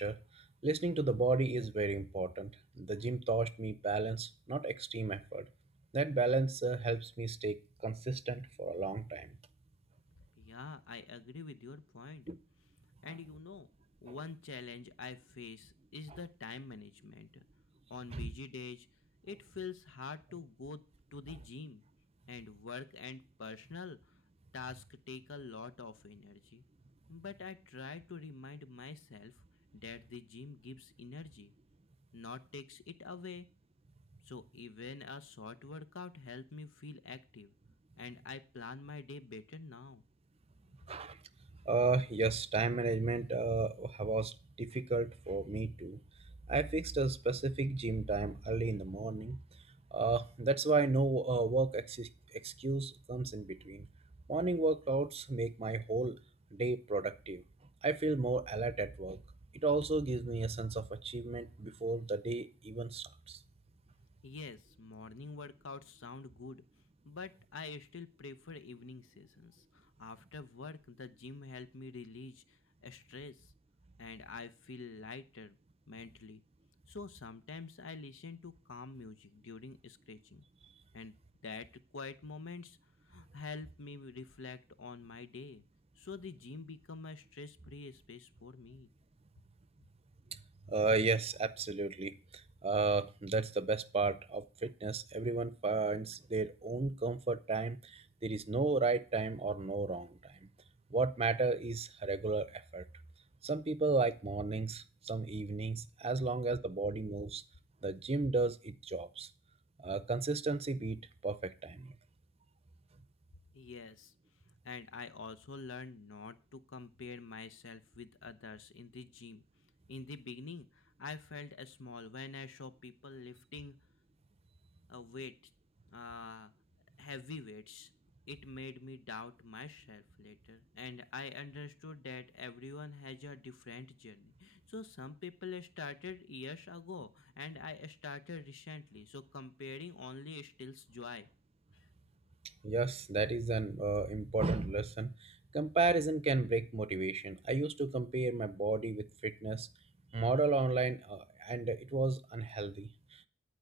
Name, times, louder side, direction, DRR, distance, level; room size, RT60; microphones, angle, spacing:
voice 1, 0.0-2.5 2.8-5.5 5.9-9.4 12.3-12.4 18.1-18.3 40.9-41.2 41.7-46.0 46.5-49.4 49.9-53.9 54.3-56.2 56.5-57.4 57.8-59.2 59.5-63.4 90.3-90.4 90.7-100.5 100.9-102.8 103.4-107.4 107.8-109.3 109.8-111.9 142.6-149.7 150.1-153.3, right 3 dB, 30° right, 16 dB, 0.6 m, -33 dB
voice 2, 10.4-12.3 13.0-13.7 14.0-17.5 17.9-18.9 19.2-20.8 21.1-21.8 22.3-24.0 24.5-26.6 27.1-29.3 29.7-31.5 32.1-33.5 34.3-37.5 38.0-40.0 64.2-66.6 67.0-73.5 74.0-75.6 75.9-76.4 76.9-80.5 80.9-81.1 81.4-81.7 81.9-82.8 83.0-85.6 86.0-88.9 113.5-114.1 114.6-119.4 119.9-123.8 124.9-125.3 125.9-126.5 127.0-127.9 128.3-141.3, left 4 dB, 75° left, 13 dB, 0.8 m, -47 dB
10.5 x 4.7 x 8.0 m, 0.35 s
head